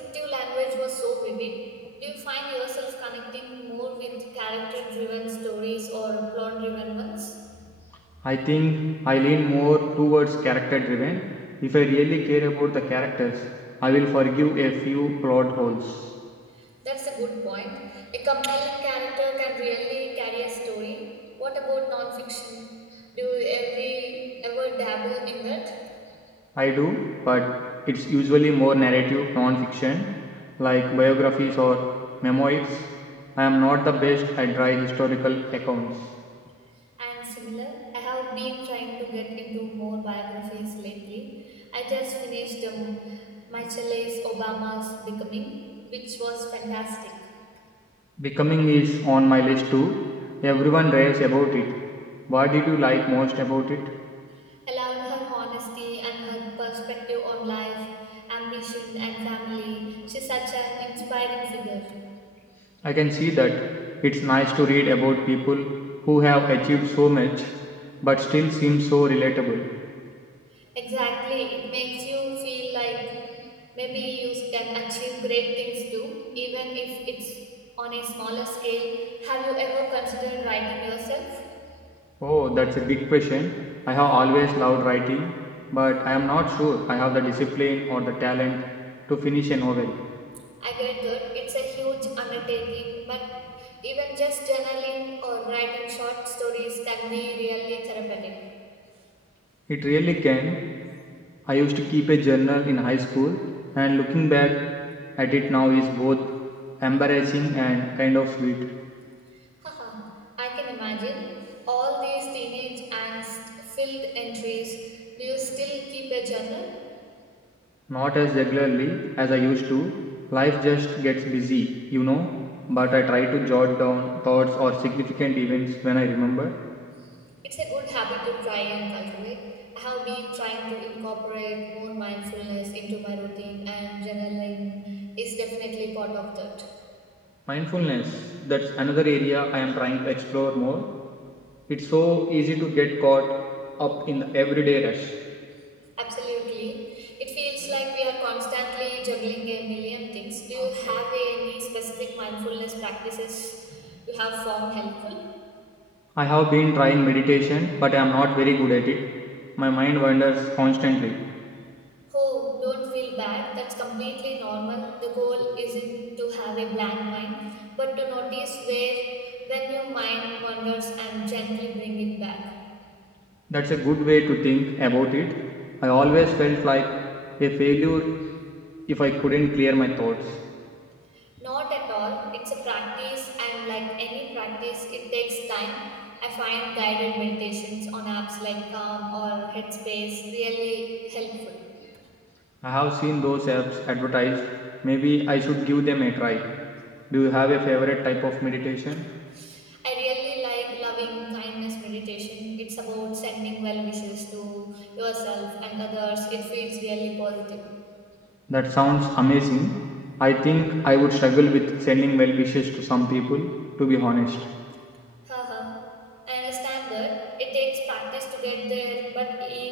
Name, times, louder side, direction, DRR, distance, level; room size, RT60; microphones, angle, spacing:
voice 1, 0.0-1.6 2.0-7.3 16.8-21.0 21.4-22.6 23.1-25.8 37.0-45.5 45.8-47.1 54.7-61.9 70.7-73.2 73.7-77.4 77.8-81.4 90.6-93.2 93.6-98.3 109.6-110.0 110.4-111.2 111.7-116.7 127.4-129.4 129.7-136.7 146.0-155.2 162.1-172.4 181.2-185.8 186.2-191.5 198.9-199.0 199.3-207.6 215.2-215.7 216.3-217.1 217.4-219.7, right 2 dB, 30° right, -1 dB, 5.2 m, -30 dB
voice 2, 8.2-8.8 9.0-11.2 11.6-13.4 13.8-16.1 22.9-23.0 26.6-27.5 27.9-30.1 30.6-31.8 32.2-32.8 33.4-36.1 43.6-43.7 48.2-50.0 50.4-51.7 52.3-53.8 62.8-63.5 64.0-65.7 66.0-67.5 68.0-69.6 82.2-83.5 83.8-85.3 85.7-88.6 89.1-89.9 99.7-100.6 101.5-103.4 103.7-104.5 105.2-106.2 106.8-108.6 117.9-119.9 120.3-122.3 122.7-126.5 137.5-140.8 141.7-143.3 143.8-145.1 147.6-147.8 150.5-151.0 156.2-159.0 159.6-161.1 173.5-175.3 175.8-176.9 177.4-178.1 178.9-180.4 192.6-194.4 194.8-196.4 197.1-199.1 208.5-209.7 210.2-213.5 213.8-214.4, equal, 10° left, 1 dB, 1.4 m, -21 dB
30.0 x 14.0 x 9.6 m, 2.1 s
head